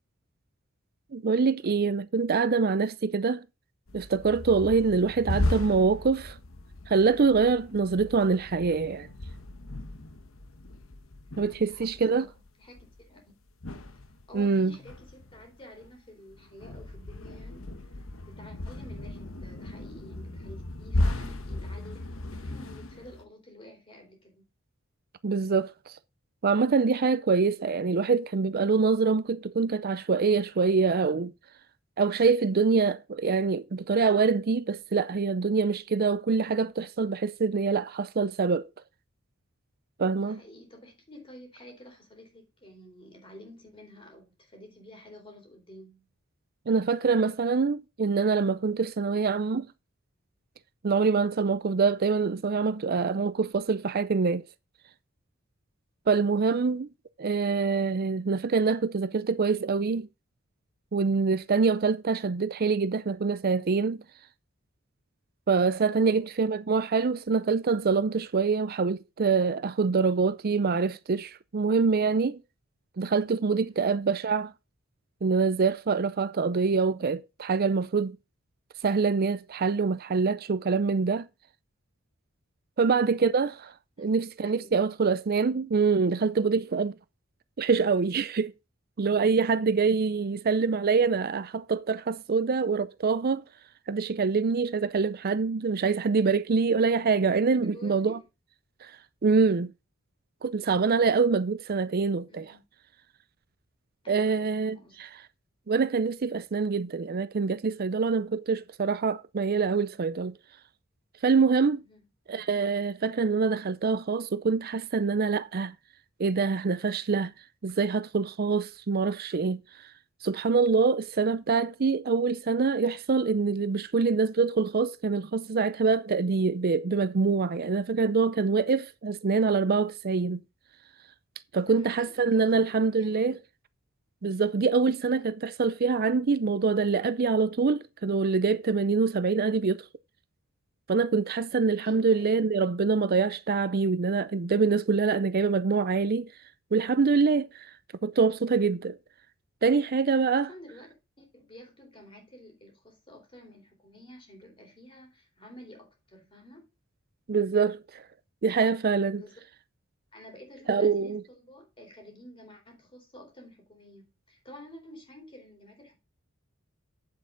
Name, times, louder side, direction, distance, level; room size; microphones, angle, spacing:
voice 1, 1.1-3.4 3.9-6.4 6.9-9.1 11.4-12.3 14.3-14.8 25.2-25.9 26.4-31.3 32.0-38.7 40.0-40.4 46.7-49.7 50.8-54.4 56.1-56.9 57.2-60.1 60.9-64.0 65.5-72.4 73.0-74.5 75.2-78.2 78.8-81.3 82.8-83.7 84.0-87.0 87.6-88.5 89.0-93.4 93.9-98.2 98.8-98.9 99.2-99.7 100.4-102.5 104.1-105.1 105.7-110.3 111.2-111.8 112.3-115.7 116.2-117.3 117.6-119.6 120.2-130.4 131.5-133.3 134.2-139.8 140.9-146.3 146.7-147.7 148.0-149.0 149.6-150.5 157.3-158.0 158.4-159.2 160.7-161.2, right 5 dB, 50° right, 0.5 m, -25 dB
sound 1, 3.9-13.0 13.3-13.4 13.6-16.0 16.3-23.2, left 1 dB, 75° left, 1.2 m, -35 dB
voice 2, 11.5-12.3 12.6-13.2 14.3-24.4 40.2-46.1 56.4-56.7 66.0-66.3 73.6-73.9 82.8-83.2 84.0-84.1 84.6-84.7 90.2-90.5 97.7-98.2 102.3-102.6 104.0-105.0 111.7-112.1 131.6-133.3 135.0-135.2 141.8-142.5 150.3-156.7 159.2-159.3 160.1-166.0, equal, 25° left, 4.0 m, -50 dB
8.6 x 7.8 x 3.9 m
head